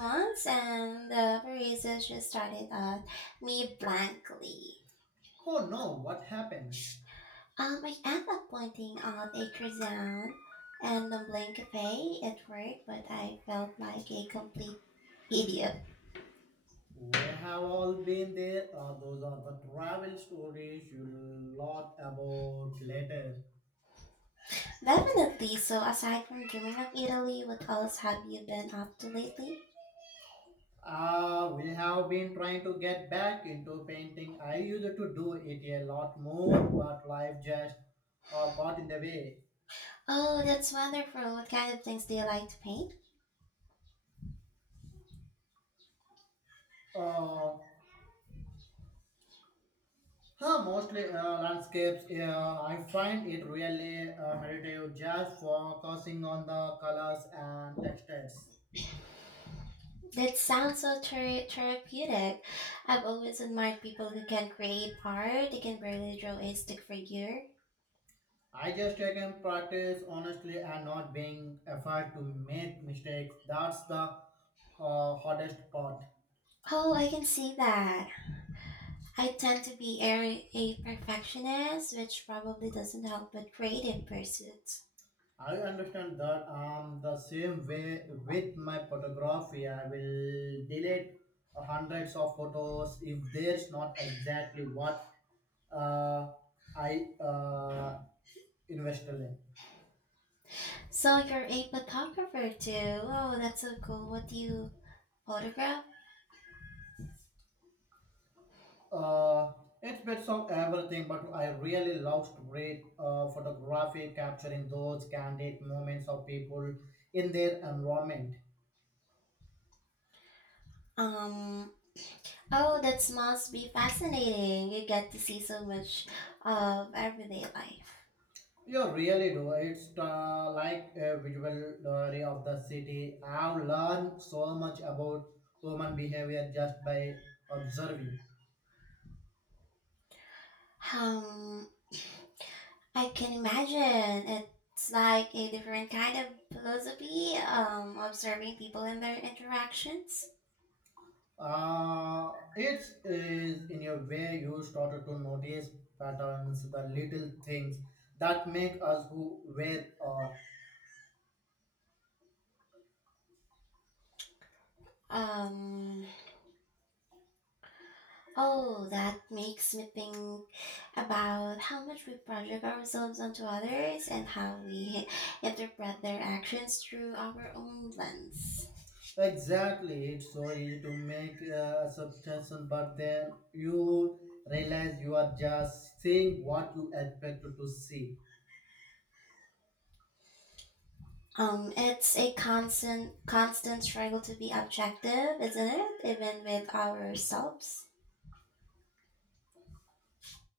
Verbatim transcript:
Once, and the barista just started at me blankly. Oh no, what happened? Um, I ended up pointing out a croissant and Dumpling Cafe. It worked, but I felt like a complete idiot. We have all been there. Uh, those are the travel stories you lot about later. Definitely. So, aside from dreaming of Italy, what else have you been up to lately? Uh, we have been trying to get back into painting. I used to do it a lot more, but life just uh, got in the way. Oh, that's wonderful. What kind of things do you like to paint? Uh, huh, Mostly uh, landscapes. Uh, I find it really uh, meditative, just focusing on the colors and textures. That sounds so thera- therapeutic. I've always admired people who can create art. They can barely draw a stick figure. I just taken practice honestly and not being afraid to make mistakes. That's the uh, hardest part. Oh, I can see that. I tend to be a, a perfectionist, which probably doesn't help with creative pursuits. I understand that I'm the same way with my photography. I will delete hundreds of photos if there's not exactly what uh, I uh, invested in. So you're a photographer too. Oh, that's so cool. What do you photograph? Uh, it's bits of everything, but I really love street uh, photography, capturing those candid moments of people in their environment. Um, oh, that must be fascinating. You get to see so much of everyday life. You really do. It's uh, like a visual diary of the city. I've learned so much about human behavior just by observing. Um, I can imagine it's like a different kind of philosophy, um, observing people and their interactions. Uh, it is in a way you started to notice patterns, the little things that make us who we are. Um, oh, that makes me think about how much we project ourselves onto others and how we interpret their actions through our own lens. Exactly, it's so easy to make uh, assumptions, but then you realize you are just seeing what you expect to see. Um, it's a constant, constant struggle to be objective, isn't it? Even with ourselves.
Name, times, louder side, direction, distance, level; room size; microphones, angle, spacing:
voice 1, 0.0-4.8 6.7-10.3 10.8-14.7 15.2-15.8 22.3-22.4 23.9-24.0 24.4-29.5 36.4-36.8 38.2-38.5 39.7-42.8 44.2-44.3 48.3-48.4 57.8-57.9 58.7-59.7 60.1-66.6 66.9-67.4 76.6-84.8 93.9-94.2 96.7-96.8 99.6-99.8 100.5-105.0 105.3-106.0 106.3-107.1 108.5-108.7 120.3-120.4 121.0-121.7 122.0-128.0 137.6-137.8 140.1-141.6 141.9-144.4 144.8-150.2 160.4-161.0 165.1-166.4 167.7-178.7 179.0-179.1 180.4-181.6 184.5-184.6 188.5-188.9 191.3-197.8 200.2-200.4, left 1 dB, 35° left, 0.6 m, -35 dB
voice 2, 5.4-6.8 16.9-23.4 26.4-26.9 27.6-27.9 29.0-30.5 30.8-37.8 38.3-39.4 46.9-48.0 50.4-58.4 68.5-74.3 74.8-76.1 85.4-91.2 91.5-95.1 95.7-96.4 96.7-98.1 98.7-99.3 108.4-108.5 108.9-116.9 117.1-118.3 128.6-135.4 135.6-137.2 137.5-138.1 142.2-142.3 151.0-151.1 151.4-157.9 158.2-160.3 167.1-167.2 168.3-168.4 177.9-178.0 178.6-178.7 179.2-188.1 199.6-199.7, equal, 10° right, 0.7 m, -36 dB
Slam, 8.9-18.3, left 5 dB, 75° left, 0.4 m, -47 dB
5.9 x 2.1 x 2.2 m
head